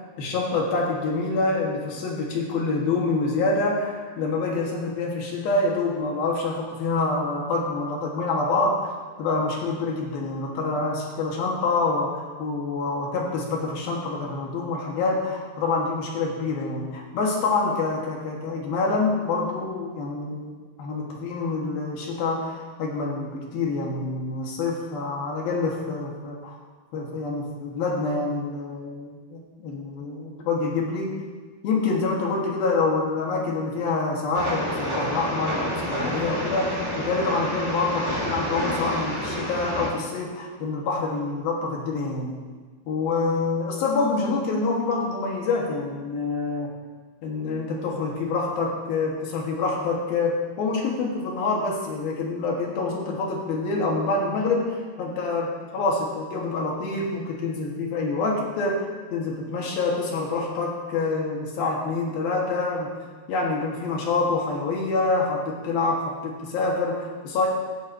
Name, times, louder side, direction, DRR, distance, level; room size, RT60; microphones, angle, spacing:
voice 1, 0.2-26.6 26.9-31.1 31.6-42.3 42.9-46.7 47.2-62.9 63.3-67.5, left 3 dB, 70° left, -2 dB, 3.8 m, -26 dB
Train, 34.3-39.9, equal, 10° right, 1.3 m, -29 dB
14.5 x 14.0 x 3.1 m, 1.4 s
omnidirectional pair, 4.5 m